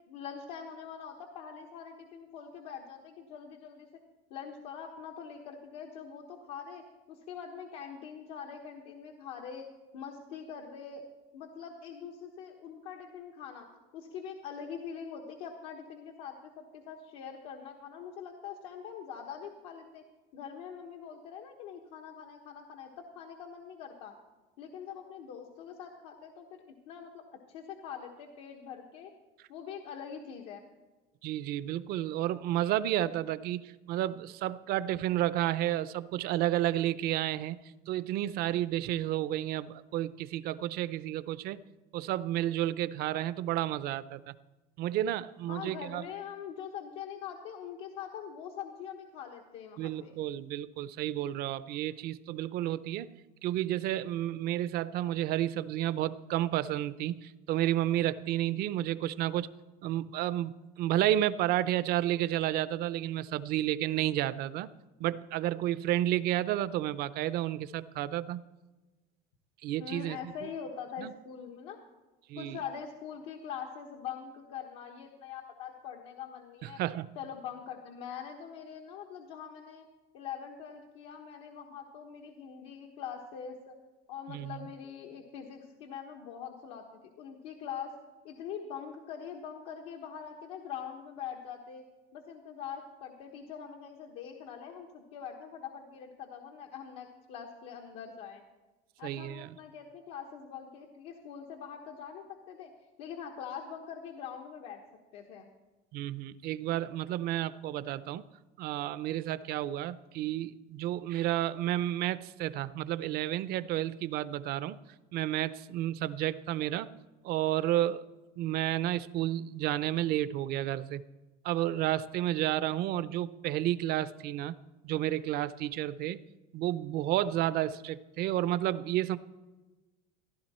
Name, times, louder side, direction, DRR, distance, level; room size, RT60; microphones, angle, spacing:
voice 1, 0.1-3.9 4.3-9.6 9.9-11.0 11.3-13.7 13.9-20.0 20.3-24.1 24.6-29.1 29.5-30.7 45.5-50.2 69.8-71.8 72.4-76.8 77.1-79.9 80.1-83.8 84.1-86.9 87.2-88.0 88.2-91.8 92.1-98.4 99.0-102.7 103.0-104.8 105.1-105.5, left 7 dB, 85° left, 1 dB, 1.3 m, -43 dB
voice 2, 31.2-41.6 41.9-44.3 44.8-46.0 49.8-53.1 53.4-59.5 59.8-64.7 65.0-68.4 69.6-70.2 71.0-71.1 72.3-72.6 76.6-77.1 84.3-84.7 99.0-99.6 105.9-108.2 108.6-114.8 115.1-116.9 117.2-118.1 118.4-121.0 121.4-124.6 124.8-126.2 126.5-129.2, right 13 dB, 50° right, 16 dB, 0.5 m, -31 dB
15.5 x 11.5 x 4.3 m, 1.2 s
cardioid pair, 160°, 20 cm